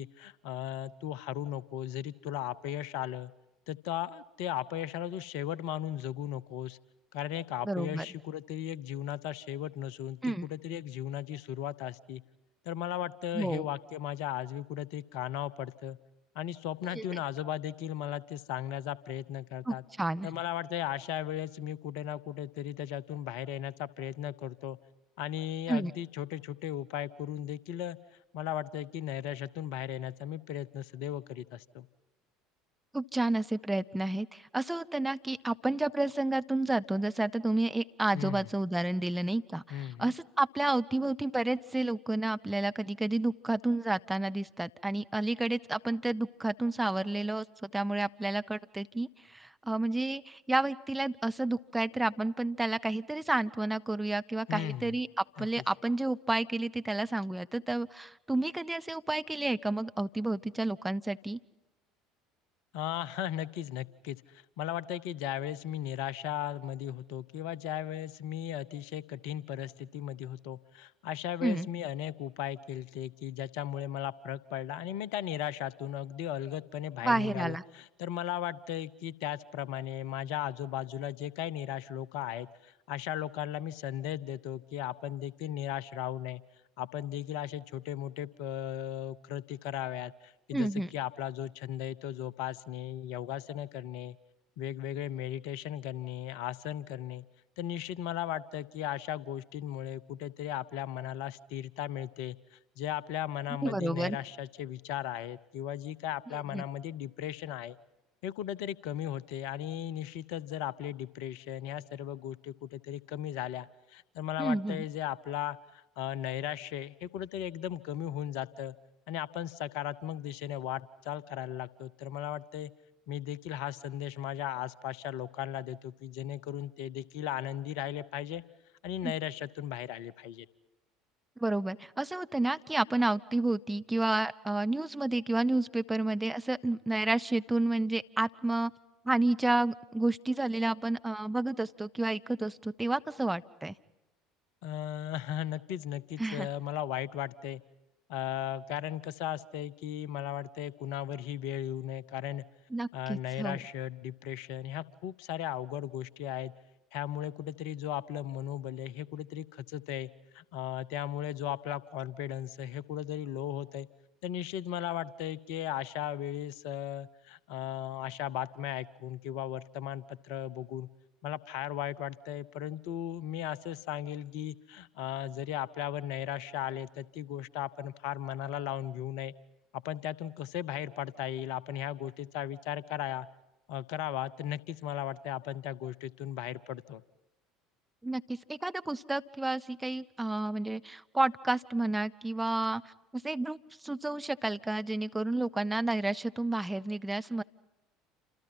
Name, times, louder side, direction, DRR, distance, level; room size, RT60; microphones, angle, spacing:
voice 1, 0.0-3.3 3.7-6.8 7.1-12.2 12.6-16.0 16.3-19.8 20.2-24.8 25.2-28.0 28.3-31.9 38.1-38.5 39.7-40.1 54.5-54.9 55.4-55.5 62.7-86.4 86.8-94.2 94.6-97.2 97.6-107.8 108.2-118.7 119.1-122.7 123.1-128.4 128.8-130.5 144.6-147.6 148.1-152.4 152.9-156.5 156.9-163.9 164.2-170.9 171.2-179.3 179.7-183.3 183.7-187.0, left 11 dB, 60° left, 21 dB, 0.8 m, -36 dB
voice 2, 7.6-8.1 10.2-10.5 13.3-13.6 16.9-17.0 19.7-20.3 25.7-25.9 32.9-61.4 71.4-71.7 77.0-77.6 90.5-90.9 103.6-104.2 106.5-106.6 114.4-114.8 129.0-129.1 131.4-138.7 139.0-143.7 146.2-146.5 152.7-153.6 188.0-197.4, right 2 dB, 10° right, 10 dB, 0.9 m, -31 dB
29.0 x 26.5 x 5.7 m, 0.98 s
figure-of-eight pair, 65°, 0 cm